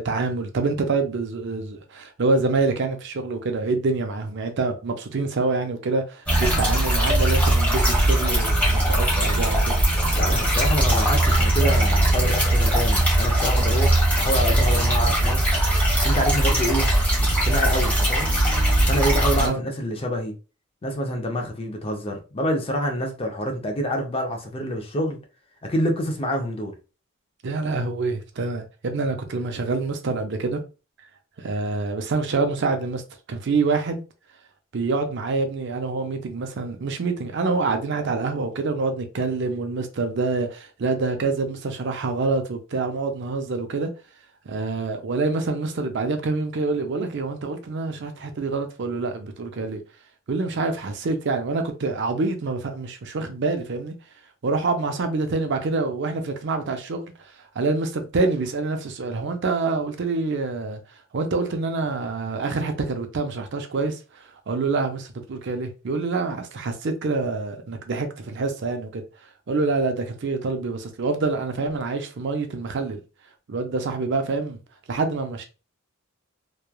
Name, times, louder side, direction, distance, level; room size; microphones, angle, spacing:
voice 1, 0.0-9.8 19.4-19.6 27.4-30.6 31.4-33.0 33.3-34.0 34.7-43.9 44.5-49.8 50.3-53.9 54.4-60.8 61.1-69.0 69.5-73.0 73.5-74.6 74.9-75.4, right 3 dB, 55° right, 0.5 m, -26 dB
sound 1, 6.3-19.5, right 1 dB, 5° left, 1.1 m, -20 dB
voice 2, 10.1-15.5 16.0-16.9 17.2-18.3 18.9-20.3 20.8-25.2 25.6-26.7, equal, 25° left, 0.5 m, -27 dB
3.0 x 2.2 x 2.2 m
head